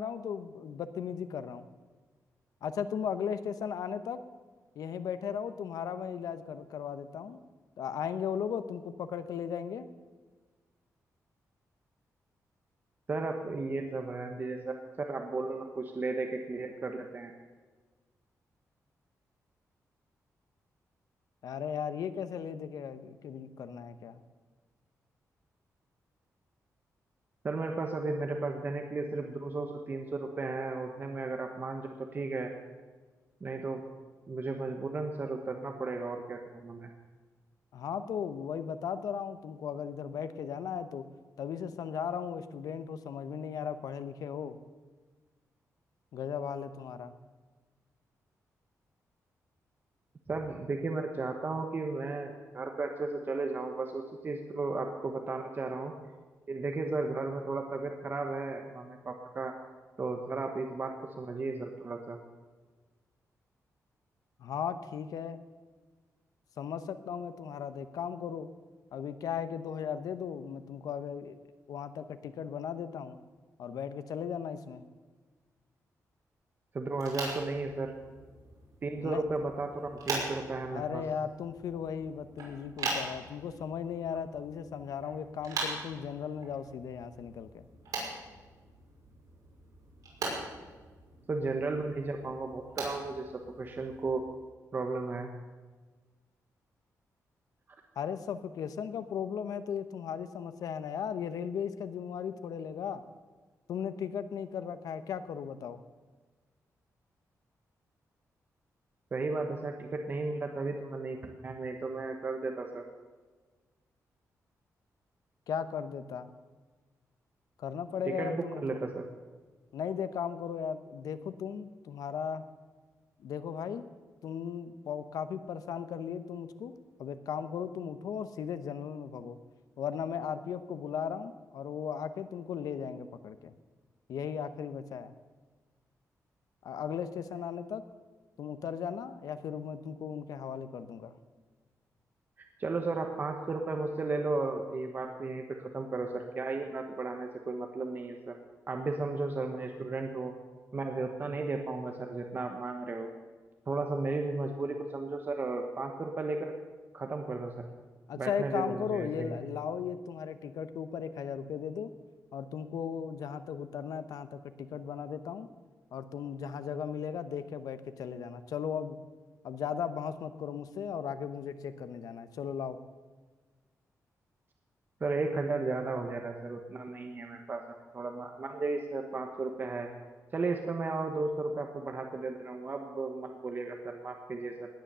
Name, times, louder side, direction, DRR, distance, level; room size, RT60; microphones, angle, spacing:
voice 1, 0.0-1.7 2.6-4.2 4.8-7.4 7.8-9.8 21.4-24.2 37.7-41.0 41.4-44.6 46.1-47.1 64.4-65.4 66.6-68.5 68.9-71.4 71.7-73.2 73.6-74.8 79.0-79.2 80.7-87.6 98.0-103.0 103.7-105.8 115.5-116.3 117.6-118.8 119.7-122.4 123.2-123.8 124.2-126.7 127.0-129.4 129.8-133.5 134.1-135.1 136.6-137.8 138.4-141.1 158.1-161.9 162.3-165.5 165.9-169.0 169.4-172.8, left 7 dB, 90° left, 12 dB, 0.9 m, -36 dB
voice 2, 13.1-17.3 27.4-32.5 33.4-33.8 34.3-36.9 50.3-55.9 56.5-59.5 60.0-62.2 76.7-77.9 78.8-81.0 91.3-93.3 93.6-94.2 94.7-95.3 109.1-112.8 118.2-119.0 142.6-148.3 148.7-150.3 150.7-153.1 153.7-156.5 156.9-157.7 158.1-159.4 175.0-177.6 177.9-179.9 180.3-184.7, right 3 dB, 35° right, 3 dB, 1.2 m, -34 dB
sound 1, 76.9-94.2, right 3 dB, 75° right, 5.8 m, -41 dB
18.0 x 10.5 x 6.8 m, 1.4 s
wide cardioid pair, 140°, 6 cm